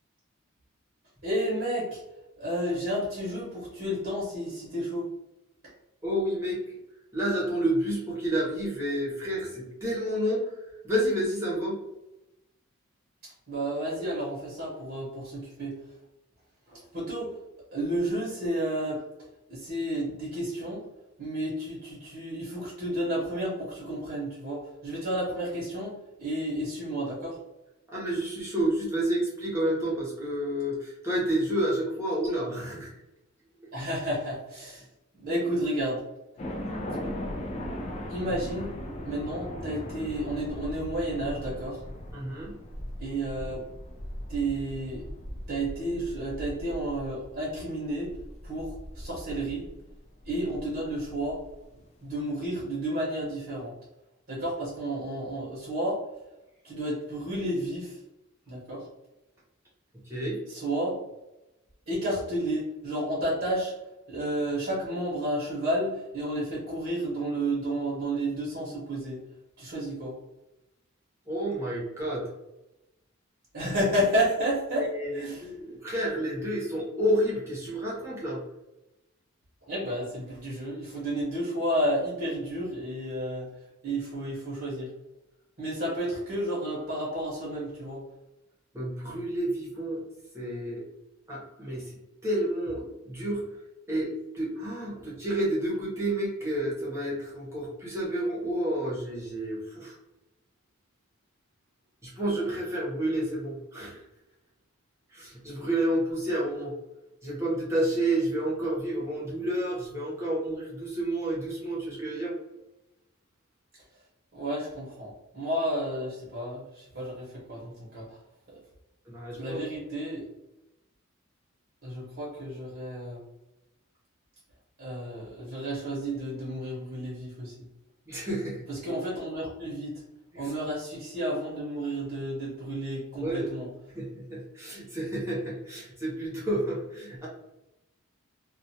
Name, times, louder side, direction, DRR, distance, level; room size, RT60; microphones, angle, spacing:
voice 1, 1.2-2.0 2.4-5.1 13.2-15.8 16.7-17.4 17.7-19.0 19.5-20.8 21.2-27.4 33.7-34.8 35.2-36.0 38.1-38.7 39.0-41.8 43.0-43.7 44.3-45.0 45.5-48.1 48.4-49.7 50.2-51.4 52.0-53.7 54.3-56.0 56.6-58.0 58.5-58.9 60.5-61.0 61.9-63.7 64.1-69.2 69.6-70.1 73.5-75.5 79.7-83.5 83.8-84.9 85.6-88.0 114.3-118.1 118.5-118.6 119.4-120.2 121.8-123.2 124.8-127.7 128.7-130.0 130.3-133.7, right 1 dB, 50° right, -7 dB, 0.9 m, -31 dB
voice 2, 6.0-6.7 7.1-10.5 10.8-11.8 27.9-32.9 42.1-42.5 60.0-60.4 71.3-72.2 74.8-78.4 88.7-90.0 90.3-90.8 91.3-92.0 92.2-93.4 93.9-100.0 102.0-104.0 105.1-106.7 107.2-112.3 119.1-119.6 128.1-128.6 130.3-130.5 133.2-133.5 133.9-137.3, right 1 dB, 10° right, -7 dB, 0.8 m, -30 dB
sound 1, 36.4-51.5, left 1 dB, 30° left, 0.3 m, -39 dB
2.3 x 2.3 x 2.7 m, 0.94 s
head